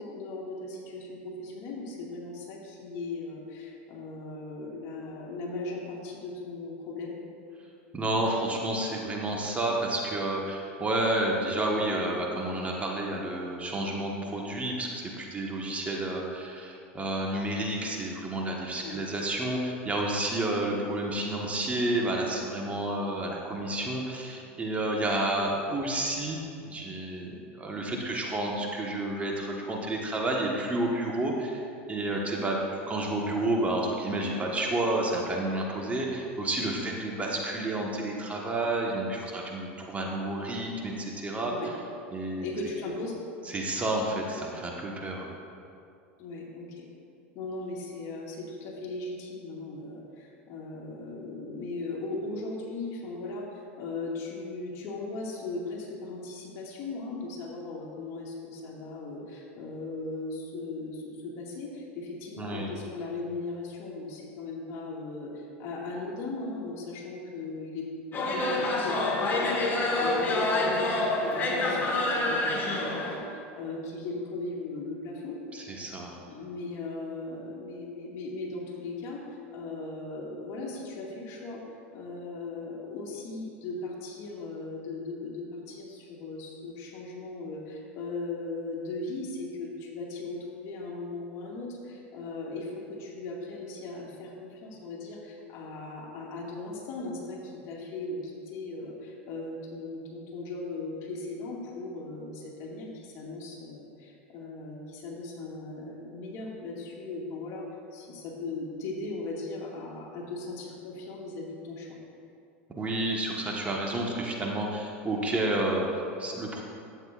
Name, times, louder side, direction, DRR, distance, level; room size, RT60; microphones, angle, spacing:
voice 1, 0.0-7.2 18.8-19.0 41.4-41.7 42.4-43.2 46.2-46.9 47.3-67.9 68.3-75.4 76.3-81.6 81.9-112.0, left 3 dB, 50° left, -3 dB, 2.0 m, -38 dB
voice 2, 7.9-26.4 26.6-31.6 31.9-32.6 32.9-41.5 42.1-42.5 43.5-45.3 62.4-62.7 75.5-76.1 112.8-116.6, right 1 dB, 20° right, -1 dB, 1.3 m, -30 dB
sound 1, 68.1-73.2, left 2 dB, 30° left, 1.6 m, -27 dB
12.0 x 8.0 x 2.5 m, 2.5 s
hypercardioid pair, 100°, 7 cm